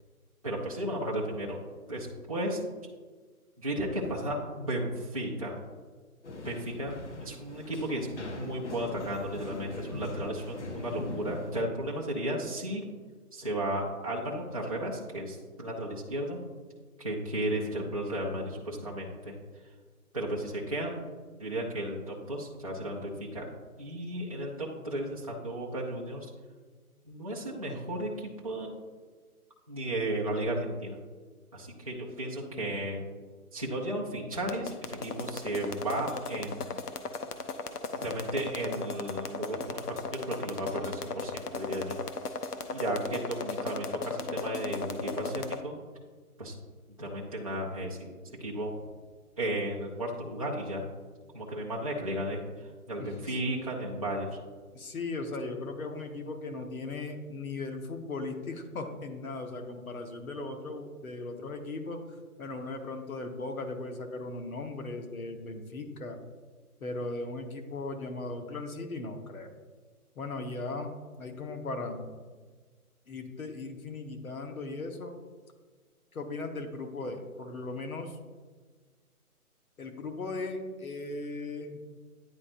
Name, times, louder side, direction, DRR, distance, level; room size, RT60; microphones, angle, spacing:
voice 1, 0.4-1.6 1.9-2.6 3.6-5.6 6.4-6.9 7.2-12.8 13.3-16.4 17.0-19.3 20.1-21.0 21.4-23.4 23.8-26.3 27.1-28.7 29.7-31.0 31.5-33.0 33.5-36.9 38.0-42.0 42.7-45.8 46.4-46.5 47.0-48.1 48.4-48.7 49.4-50.8 51.3-54.4, right 1 dB, 25° right, -5 dB, 0.5 m, -34 dB
sound 1, 6.2-11.5, left 2 dB, 50° left, 0.9 m, -41 dB
sound 2, 34.3-45.6, left 4 dB, 80° left, 0.8 m, -36 dB
voice 2, 53.0-53.4 54.7-62.0 62.4-66.2 66.8-69.5 70.2-70.9 71.2-72.1 73.1-75.1 76.1-78.1 79.8-81.8, left 3 dB, 65° left, 5 dB, 1.1 m, -38 dB
9.7 x 4.0 x 2.5 m, 1.4 s
figure-of-eight pair, 160°, 45 cm